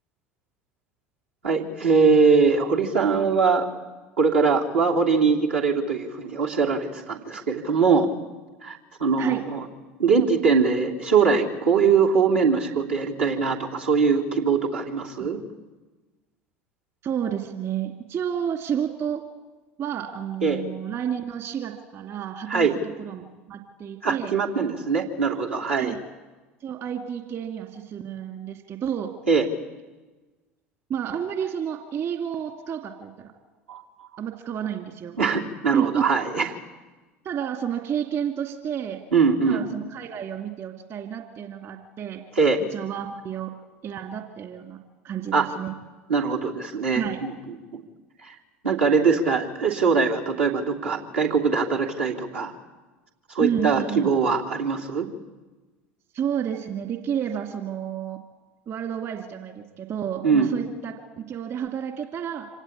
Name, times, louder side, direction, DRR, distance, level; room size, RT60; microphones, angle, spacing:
voice 1, 1.4-3.7 4.2-8.1 8.6-9.7 10.0-15.4 20.4-20.6 22.5-22.7 24.0-25.9 29.3-29.5 33.7-33.8 35.2-36.5 39.1-39.6 42.3-42.6 45.3-45.5 46.1-47.8 48.2-48.3 48.6-52.5 53.3-55.1 60.2-60.5, right 5 dB, 75° right, -3 dB, 2.9 m, -22 dB
voice 2, 17.0-19.2 19.8-22.7 23.0-23.2 23.5-24.3 25.8-26.0 26.6-29.1 30.9-33.3 34.2-35.2 35.7-36.0 37.2-39.0 39.4-42.2 42.7-43.5 43.8-44.8 45.0-45.7 46.9-47.2 53.4-54.1 56.1-58.2 58.7-62.5, right 9 dB, 40° right, 4 dB, 2.4 m, -30 dB
26.0 x 18.0 x 8.6 m, 1.2 s
figure-of-eight pair, 70°, 7 cm